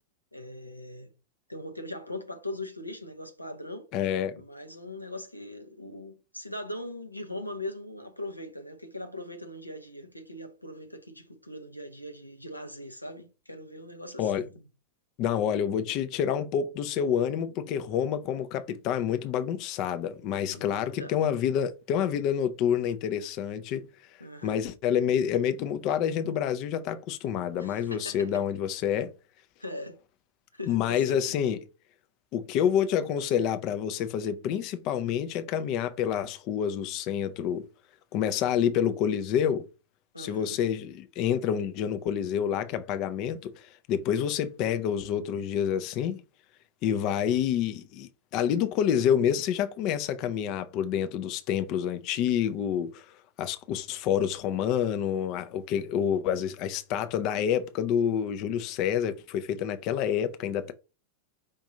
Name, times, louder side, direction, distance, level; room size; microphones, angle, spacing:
voice 1, 0.3-1.1 1.5-3.9 4.4-14.6 20.4-21.2 24.2-24.6 27.6-28.4 29.6-30.0 30.5-31.4 40.1-40.6, left 1 dB, 85° left, 0.7 m, -40 dB
voice 2, 3.9-4.4 14.2-14.4 15.2-23.9 24.4-29.1 30.7-31.6 32.3-37.7 38.1-39.6 40.2-46.2 46.8-53.1 53.4-60.7, left 9 dB, 40° left, 0.5 m, -28 dB
5.1 x 2.6 x 4.0 m
figure-of-eight pair, 90°, 0 cm